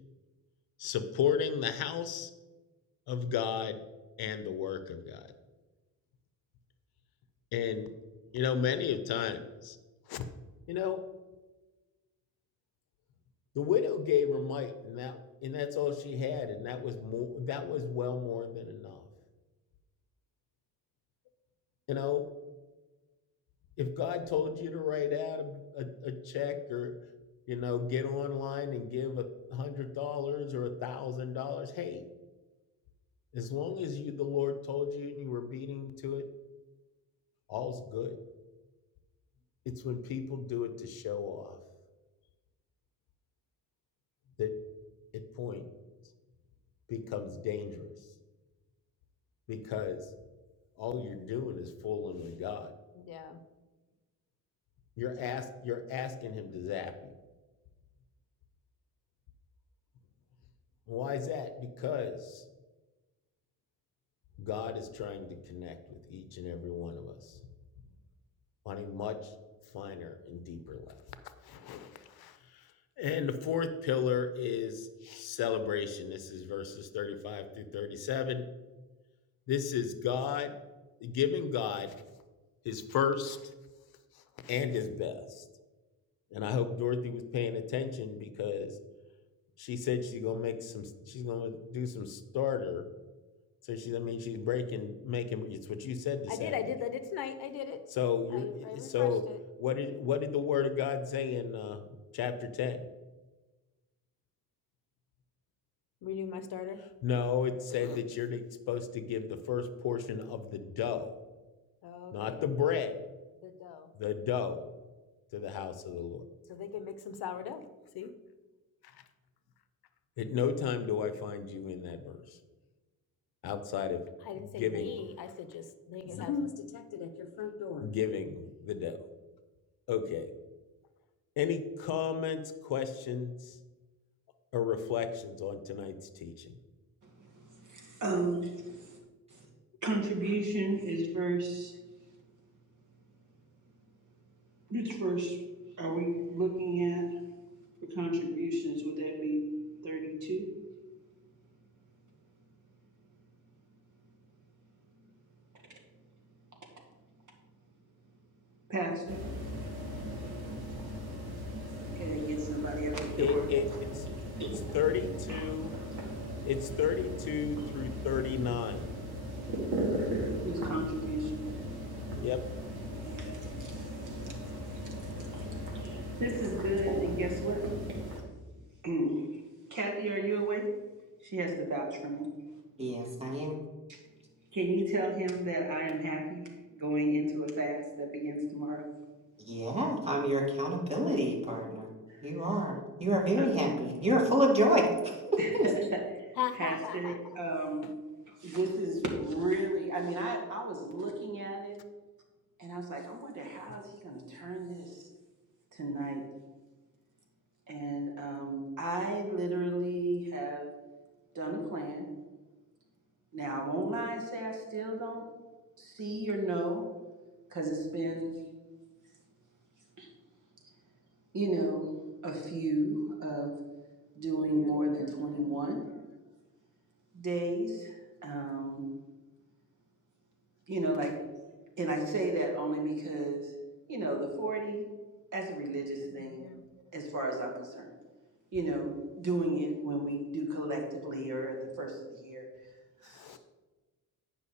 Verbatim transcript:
supporting the house of God and the work of God. And, you know, many of times, you know, the widow gave her mite, and that and that's all she had, and that was more that was well more than enough. You know, if God told you to write out a, a, a check, or, you know, get online and give a hundred dollars or a thousand dollars, hey, as long as you the Lord told you and you were obedient to it, all's good. It's when people do it to show off that it point becomes dangerous, because all you're doing is fooling with God. Yeah. You're ask you're asking him to zap you. Why is that? Because God is trying to connect with each and every one of us on a much finer and deeper level. And the fourth pillar is celebration. This is verses thirty-five through thirty-seven. This is God, giving God his first and his best. And I hope Dorothy was paying attention, because she said she's gonna make some, she's gonna do some starter. So she's, I mean, she's breaking, making, it's what you said to I say. did, I did, I did tonight, I did it. So, I, I so it. what did what did the Word of God say in uh, chapter ten? Renew my starter? No, it said that you're supposed to give the first portion of the dough, oh, okay. Not the bread. The dough. The dough to the house of the Lord. So they can make some sourdough, see? At no time do I find you in that verse. Outside of I didn't say giving, me, I said just make it happen. Was detected at your front door. Giving the dough. Okay. Any comments, questions, or reflections on tonight's teaching? Um, contribution is verse. Which verse are we looking at for contributions? Would that be thirty-two? Pastor. Can I get somebody else? It, it, it's, it's thirty-two. It's thirty-two through thirty-nine. Whose contribution? Yep. This is good, and guess what? Mm. Kathy, are you awake? She has to vouch for me. Yes, I am. Can you tell him that I am happy going into a fast that begins tomorrow? Yeah, I'm your accountability partner. You are. You are very happy. You are full of joy. Pastor, um, this is really, I mean, I, I was looking at it, and I was like, I wonder how is he going to turn this tonight? And um, I literally have done a plan. Now, I won't lie and say I still don't see or know, because it's been, you know, a few of doing more than twenty-one days. Um, you know, like, and I say that only because, you know, the forty, that's a religious thing as far as I'm concerned. You know, doing it when we do collectively or at the first of the year.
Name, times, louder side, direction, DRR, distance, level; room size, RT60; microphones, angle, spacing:
voice 1, 0.8-2.3 3.1-3.8 4.2-5.2 7.5-7.9 8.3-9.8 10.1-10.2 10.7-11.0 13.5-19.0 21.9-22.3 23.8-26.9 27.5-32.0 33.3-36.2 37.5-38.2 39.7-41.6 44.4-44.5 45.1-45.7 46.9-47.9 49.5-50.0 50.8-53.4 55.0-56.9 60.9-62.4 64.4-67.4 68.7-69.2 69.7-70.9 71.5-72.4 73.0-78.4 79.5-80.5 81.0-81.9 82.6-83.4 84.4-85.4 86.3-88.7 89.6-92.8 93.7-101.8 102.1-102.8 106.0-111.1 111.8-113.0 113.4-114.7 115.3-116.2 116.5-117.6 117.9-118.1 120.2-122.2 123.4-129.0 129.9-130.3 131.4-133.5 134.5-136.5 163.2-163.7 163.9-164.1 164.7-165.8 166.4-168.9 172.2-172.4 196.4-197.2 224.4-224.7 225.0-225.1 225.4-226.0 236.2-236.6 243.1-243.4, left 8 dB, 90° left, 12 dB, 0.7 m, -34 dB
voice 2, 137.0-139.0 139.3-139.5 139.8-141.7 144.7-145.4 145.8-147.2 147.9-149.4 149.8-150.5 158.7-159.2 162.0-163.4 164.4-164.6 165.3-165.5 165.7-165.8 170.4-171.4 173.0-174.4 174.8-175.0 175.3-175.5 175.7-177.6 178.8-179.3 179.7-180.7 181.2-182.3 183.9-184.0 184.5-188.8 192.1-192.3 193.4-193.7 195.4-196.3 196.5-197.9 198.3-201.8 202.6-205.1 205.7-206.2 207.7-210.7 211.3-212.1 213.3-215.2 215.8-216.8 217.5-218.3 220.0-220.1 221.3-221.9 222.2-223.5 224.2-225.8 227.1-228.8 230.7-231.1 231.8-233.5 233.9-234.9 235.3-236.5 236.9-237.9 238.5-242.4 243.0-243.4, right 1 dB, 55° right, 2 dB, 1.9 m, -33 dB
sound 1, 159.1-178.2, equal, 85° right, 2.1 m, -38 dB
voice 3, 182.8-183.6 189.5-191.9 192.2-195.7, equal, 15° right, 0 dB, 2.0 m, -28 dB
9.7 x 5.7 x 4.2 m, 1.2 s
cardioid pair, 110°, 36 cm